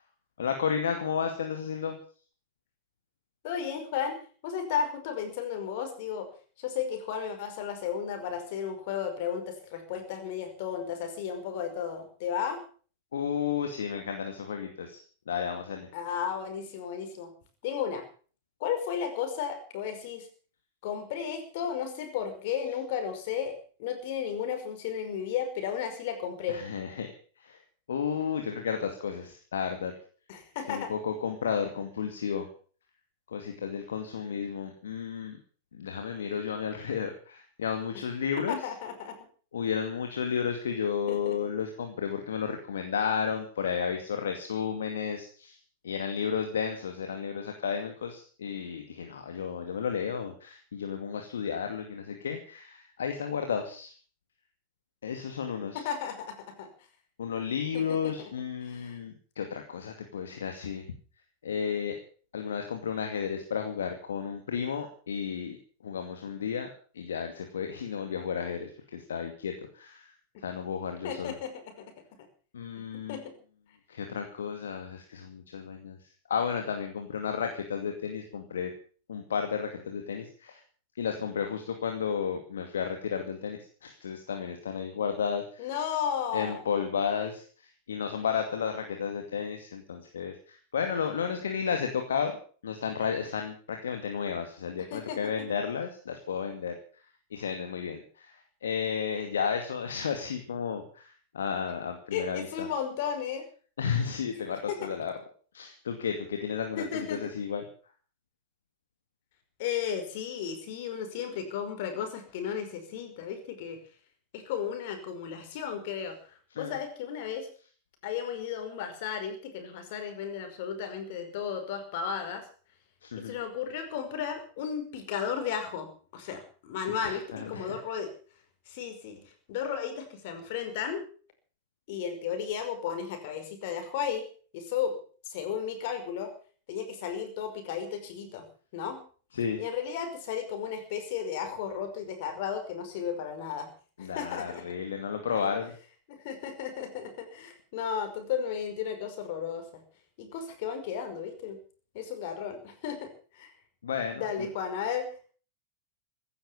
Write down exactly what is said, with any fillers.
Hola Corina, ¿cómo vas? ¿Qué andas haciendo? Todo bien, Juan. Vos estabas justo pensando en vos. Digo, yo sé que Juan me va a hacer la segunda para hacer un juego de preguntas y respuestas medias tontas, así, un poco de todo. ¿Te va? Uh, sí, me encantan esos jueguitos. Dale, vamos a darle. Ah, buenísimo, buenísimo. Tengo una. ¿Cuál fue la cosa que vos decís, compré esto, no sé por qué, nunca lo usé, no tiene ninguna función en mi vida, pero aún así la compré? Uh, yo creo que hartas cosas, la verdad. Soy un poco comprador compulsivo. Cositas del consumismo. Mm, déjame miro yo a mi alrededor. Digamos, muchos libros. Hubieron muchos libros que yo los compré porque me los recomendaron, por ahí había visto resúmenes, y eran libros densos, eran libros académicos, y dije, no, yo, yo me lo leo, y yo me pongo a estudiarlo, y no sé qué. Ahí están guardados. Esos son unos. Unos libros. mm, ¿qué otra cosa te puedo decir así? Eh, alguna vez compré un ajedrez para jugar con un primo, y jugamos un día, y ya él se fue y no volvió a jugar ajedrez porque estaba ahí quieto. O sea, no puedo jugar yo solo. Mm, ¿qué otra cosa? Es que son muchas vainas. Ah, bueno, también compré unas raquetas de tenis, compré un par de raquetas de tenis y las compré justo cuando me fui a retirar del tenis. Entonces también están ahí guardadas, No. empolvadas, y no son baratas las raquetas de tenis. Entonces, bueno, lo, lo bueno es que ni las he tocado, no están, ra- están prácticamente nuevas. O sea, el día que me toque venderlas, las puedo vender y se venden muy bien. Eh, ya eso es así como a, a primera Es un vista. montón, ¿eh? Sí, tengo hartas cosas, la verdad. ¿Tú qué? ¿Tú qué tienes algunas cositas así igual? Eh, sí, sí, uno siempre compra cosas que no necesita, viste que es como una acumulación, creo. Vos sabés que una vez habíamos ido a un bazar, y viste que en los bazares venden absolutamente de todo, todas pavadas, y se nos ocurrió comprar un picador de ajo, o sea, Un manual, viste que es picar de como dos ajo. ruedas, sí, sí, dos rueditas que se enfrentan, y en teoría vos pones la cabecita de ajo ahí, y eso, según mi cálculo, tenía que salir todo picadito chiquito, ¿no? Y en Sí, realidad te sale como una especie de ajo roto y desgarrado que no sirve para nada. da, horrible, no lo probaron. No, totalmente, una cosa horrorosa. Y cosas que van quedando, ¿viste? Es un garrón. Bueno, Dale, Juan, a ver.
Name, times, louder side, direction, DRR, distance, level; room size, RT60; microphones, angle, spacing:
voice 1, 0.4-2.0 13.1-15.0 15.3-15.9 26.5-27.1 27.4-27.6 27.9-29.9 30.7-32.5 33.3-35.4 35.7-38.6 39.5-45.6 45.8-53.9 55.0-55.9 57.2-60.8 61.4-62.0 62.3-65.6 65.8-66.7 66.9-70.1 70.4-71.3 72.5-73.2 73.9-78.7 79.1-80.6 81.0-85.7 86.3-92.3 92.6-96.7 97.3-102.7 103.8-105.1 105.5-107.6 116.5-116.7 123.0-123.3 127.0-127.8 139.3-139.6 144.0-145.7 153.8-154.5, left 7 dB, 70° left, 5 dB, 2.4 m, -32 dB
voice 2, 3.4-4.2 4.4-6.3 6.6-12.6 15.9-17.3 17.6-18.0 18.6-20.3 20.8-23.5 23.8-26.6 30.3-30.9 38.5-39.2 41.1-41.4 55.7-56.7 57.7-58.3 58.6-59.0 71.0-71.9 73.1-73.2 85.6-86.6 94.9-95.5 102.1-103.4 104.7-104.9 106.8-107.2 109.6-113.8 114.3-117.5 118.0-122.5 123.2-125.9 126.1-128.1 128.7-131.0 131.9-134.2 134.5-135.0 135.2-136.3 136.7-138.5 138.7-139.0 139.6-143.7 144.0-144.6 145.3-145.5 146.1-149.8 150.2-151.6 151.9-153.5 154.1-155.1, left 8 dB, 55° left, 7 dB, 5.4 m, -34 dB
16.0 x 12.5 x 7.1 m, 0.42 s
figure-of-eight pair, 95°, 0 cm